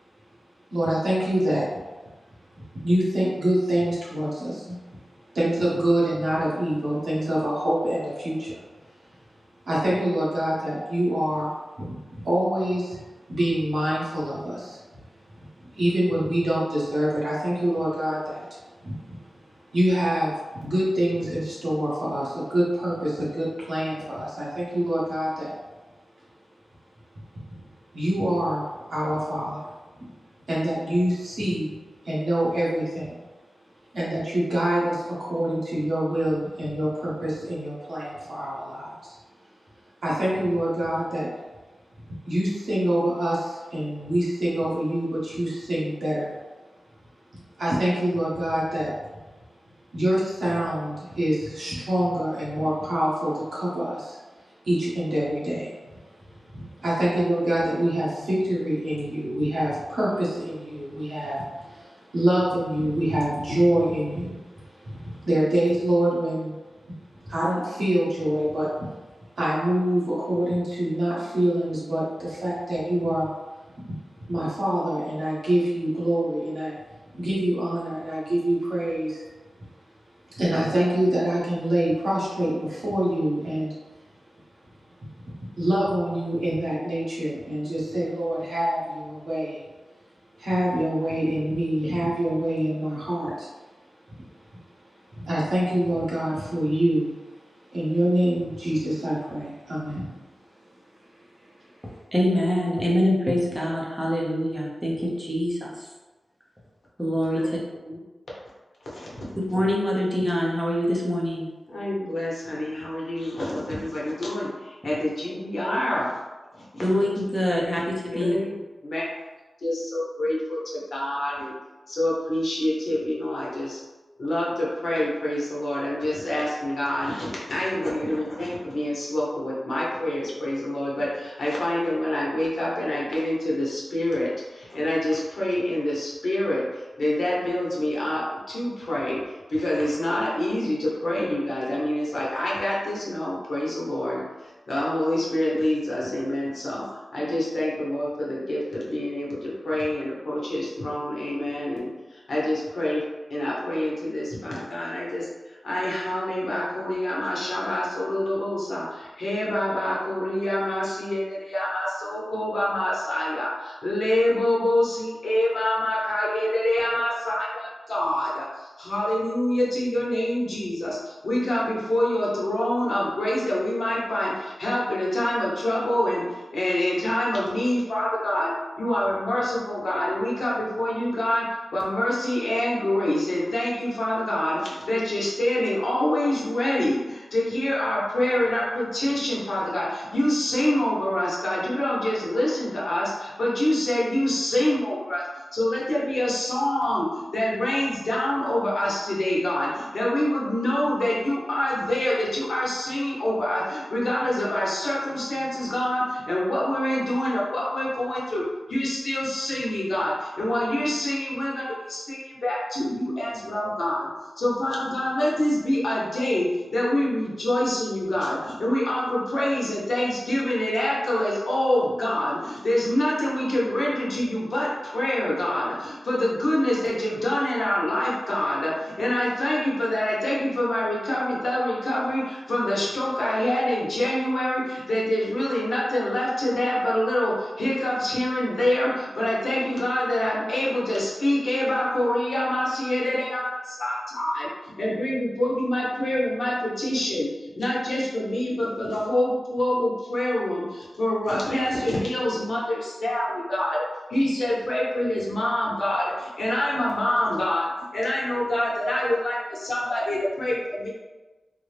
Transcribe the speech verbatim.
Lord, I thank you that you think good things towards us, things of good and not of evil, things of a hope and a future. I thank you, Lord God, that you are always being mindful of us, even when we don't deserve it. I thank you, Lord God, that you have good things in store for us, a good purpose, a good plan for us. I thank you, Lord God, that you are our Father and that you see and know everything and that you guide us according to your will and your purpose and your plan for our lives. I thank you, Lord God, that you sing over us and we sing over you, but you sing better. I thank you, Lord God, that your sound is stronger and more powerful to cover us each and every day. I thank you, Lord God, that we have victory in you. We have purpose in you. We have love in you. We have joy in you. There are days, Lord, when I don't feel joy, but I move according to not feelings, but the fact that you are my Father, and I give you glory, and I give you honor, and I give you praise. And I thank you that I can lay prostrate before you and love on you in that nature and just say, Lord, have your way. Have your way in me. Have your way in my heart. I thank you, Lord God, for you. In your name, Jesus, I pray. Amen. Amen. Amen. Praise God. Hallelujah. Thank you, Jesus. Glory to you. Good morning, Mother Dion. How are you this morning? I'm blessed, honey. How are you? How's everybody doing at the G B R? Doing good. Happy to be here. Man, just so grateful to God and so appreciative. You know, I just love to pray. Praise the Lord. I'm just asking God. I ain't gonna even repent for being slow with my prayers. Praise the Lord. But I find that when I wake up and I get into the Spirit and I just pray in the Spirit, then that builds me up to pray, because it's not easy to pray, you guys. I mean, it's like, I got this. No, praise the Lord. The Holy Spirit leads us. Amen. So I just thank the Lord for the gift of being able to pray and approach his throne. Amen. And I just pray and I pray into this, Father God. I just, I hale ba koriyama shaba sololobosa. He baba koriyama sieneyama soko ba masaya. Lebobo si e mama kayedeyama saya. God, hallelujah to your name, Jesus. We come before your throne of grace that we might find help in a time of trouble and and in time of need, Father God. You are a merciful God, and we come before you, God, for mercy and grace. And thank you, Father God, that you're standing always ready to hear our prayer and our petition, Father God. You sing over us, God. You don't just listen to us, but you said you sing over us. So let there be a song that rains down over us today, God, that we would know that you are there, that you are singing over us, regardless of our circumstances, God, and what we're doing or what we're going through. You're still singing, God. And while you're singing, we're going to be singing back to you as well, God. So, Father God, let this be a day that we rejoice in you, God, and we offer praise and thanksgiving and accolades. Oh, God, there's nothing we can render to you but prayer, God, for the goodness that you've done in our life, God. And I thank you for that. I thank you for my recovery, the recovery from the stroke I had in January, that there's really nothing left to that but a little hiccups here and there. But I thank you, God, that I'm able to speak Eba Korea Masiedere Amasatai, and bring before you my prayer and my petition, not just for me, but for the whole global prayer room, for uh, Pastor Neil's mother, Sally, God. He said, pray for his mom, God. And I'm a mom, God. And I know, God, that I would like for somebody to pray for me.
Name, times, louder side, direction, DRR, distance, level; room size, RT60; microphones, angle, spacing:
voice 1, 0.7-1.7 2.7-5.0 5.3-8.6 9.7-11.5 11.8-13.0 13.3-14.8 15.3-15.5 15.7-19.3 19.7-25.5 27.3-27.5 27.9-28.6 28.9-29.7 30.0-30.1 30.5-31.8 32.0-33.2 33.9-39.2 40.0-41.3 42.1-46.3 47.6-48.9 49.9-54.2 54.6-55.7 56.5-66.5 67.2-68.9 69.3-73.3 74.3-76.8 77.2-79.2 80.3-83.7 85.6-89.7 90.4-93.5 95.1-97.1 97.7-100.1, right 1 dB, 75° right, -7 dB, 1.2 m, -25 dB
voice 2, 102.1-105.7 107.0-107.6 109.5-111.5 116.8-118.4, equal, 10° right, -4 dB, 0.7 m, -24 dB
voice 3, 108.8-109.2 111.7-116.1 116.5-116.8 118.1-118.6 118.8-119.1 119.6-121.5 121.9-123.8 124.2-139.2 139.5-146.8 147.1-153.0 153.3-195.2 195.5-214.1 214.4-253.8 254.1-257.7 257.9-260.9, left 1 dB, 60° left, -5 dB, 1.0 m, -26 dB
3.7 x 2.1 x 3.3 m, 1.2 s
wide cardioid pair, 130°, 0 cm